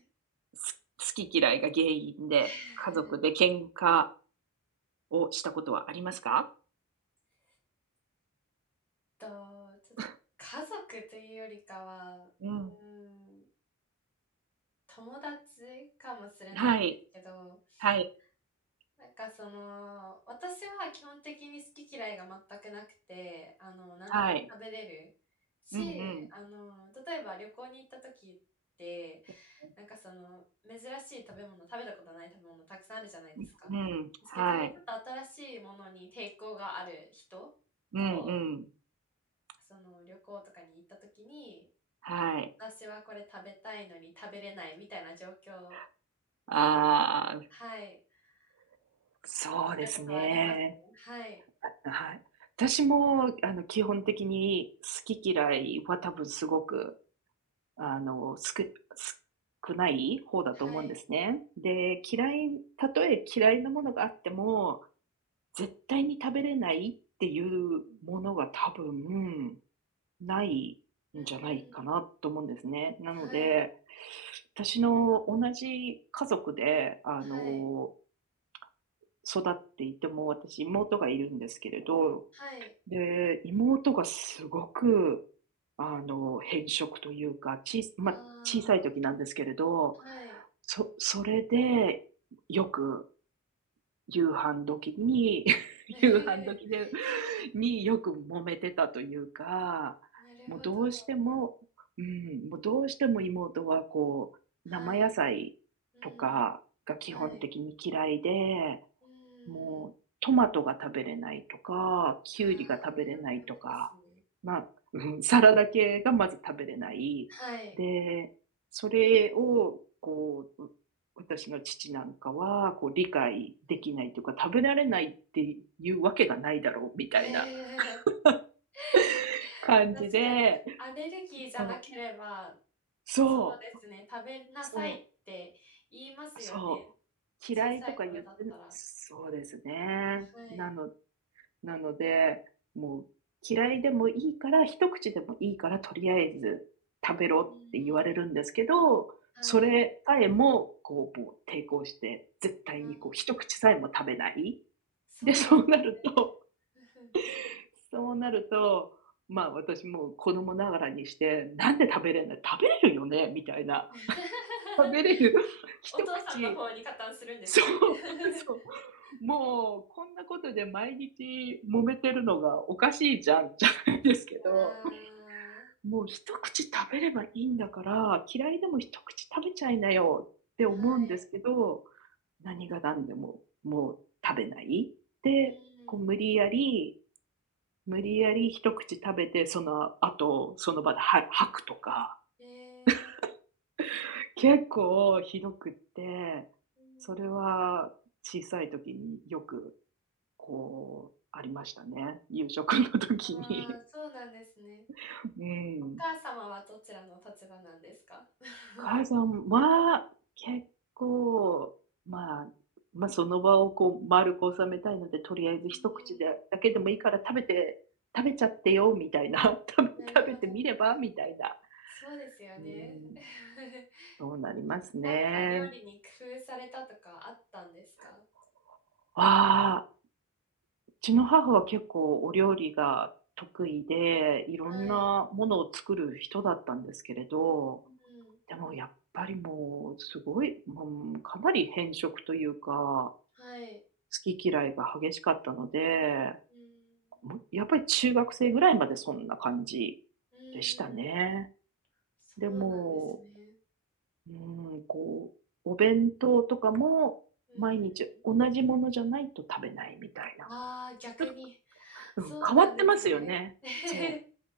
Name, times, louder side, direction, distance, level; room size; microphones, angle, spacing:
voice 1, 1.0-2.5 2.8-4.1 5.1-6.5 10.0-10.1 12.4-12.7 16.6-16.9 17.8-18.1 24.1-24.5 25.7-26.3 33.4-34.7 37.9-38.6 42.0-42.5 45.7-45.9 46.5-47.5 49.3-50.7 51.8-52.2 52.6-56.9 57.8-58.7 59.0-59.1 59.6-64.8 65.6-66.9 67.2-69.6 70.2-70.7 71.1-73.7 73.9-77.9 79.3-82.2 82.9-85.2 85.8-88.2 88.4-89.9 90.7-92.0 92.5-93.0 94.1-99.9 100.5-101.5 102.0-104.3 104.7-105.5 106.0-106.6 106.9-108.8 109.5-109.9 110.2-113.9 114.4-114.6 114.9-117.2 117.8-118.3 118.7-119.8 120.0-120.7 121.3-127.5 127.8-128.4 128.9-130.6 131.6-131.8 133.1-133.5 134.7-134.9 136.4-136.8 137.4-138.5 139.1-140.9 141.6-142.4 142.8-143.0 143.4-146.6 147.0-147.5 147.7-149.1 149.4-154.5 155.2-156.3 157.1-157.6 157.9-158.9 159.3-164.2 164.8-166.1 166.4-166.5 167.5-167.9 168.5-174.7 175.3-178.8 179.3-180.2 180.6-181.8 182.4-183.4 183.6-183.9 184.2-184.9 185.2-185.5 185.9-186.9 187.9-192.1 192.9-193.3 193.8-196.4 197.1-197.9 198.2-199.7 200.4-201.1 201.3-203.7 205.0-206.0 208.8-210.0 210.4-210.6 211.0-211.7 212.1-212.5 212.9-216.4 216.6-217.7 218.1-219.9 220.1-221.5 221.8-222.0 222.6-223.2 224.2-225.7 229.2-229.8 231.0-233.1 233.4-237.8 238.5-238.9 239.1-243.1 244.3-246.4 247.2-249.9 250.5-251.5 252.4-253.2 254.3-255.3 255.7-257.1 257.6-260.5 262.0-263.5 263.9-264.1, right 6 dB, 80° right, 0.4 m, -29 dB
voice 2, 2.4-3.1 9.2-9.8 10.4-13.5 14.9-16.9 17.2-17.9 19.0-22.8 23.1-25.1 25.7-28.3 28.8-33.7 34.3-37.5 38.0-38.3 39.7-40.8 41.2-41.7 42.6-45.8 46.5-46.9 47.5-48.5 49.8-51.4 60.5-60.9 61.7-62.0 71.1-71.9 73.1-73.5 77.2-77.6 82.3-82.7 88.0-88.8 90.0-90.4 95.9-96.9 100.2-101.1 104.7-105.1 105.9-106.5 107.0-107.4 109.0-109.9 112.4-112.9 113.4-114.2 117.3-117.7 123.7-123.9 127.1-128.0 128.8-129.1 129.4-130.5 130.8-132.6 133.3-135.0 135.3-136.9 137.5-138.7 139.9-140.7 147.4-148.1 149.4-149.7 152.8-153.2 155.1-155.7 156.7-157.1 163.9-165.3 165.9-168.4 169.0-169.2 174.4-175.7 180.8-181.2 185.4-186.0 192.4-193.1 196.8-197.4 203.2-205.1 206.0-209.0 215.7-216.2 220.0-220.5 221.9-224.2 225.0-228.2 234.6-235.1 237.8-238.4 243.3-243.8 246.5-247.1 250.3-251.1 252.2-253.6 257.5-257.8 260.4-263.3 263.6-264.2, equal, 10° left, 1.5 m, -45 dB
5.2 x 2.9 x 2.9 m
head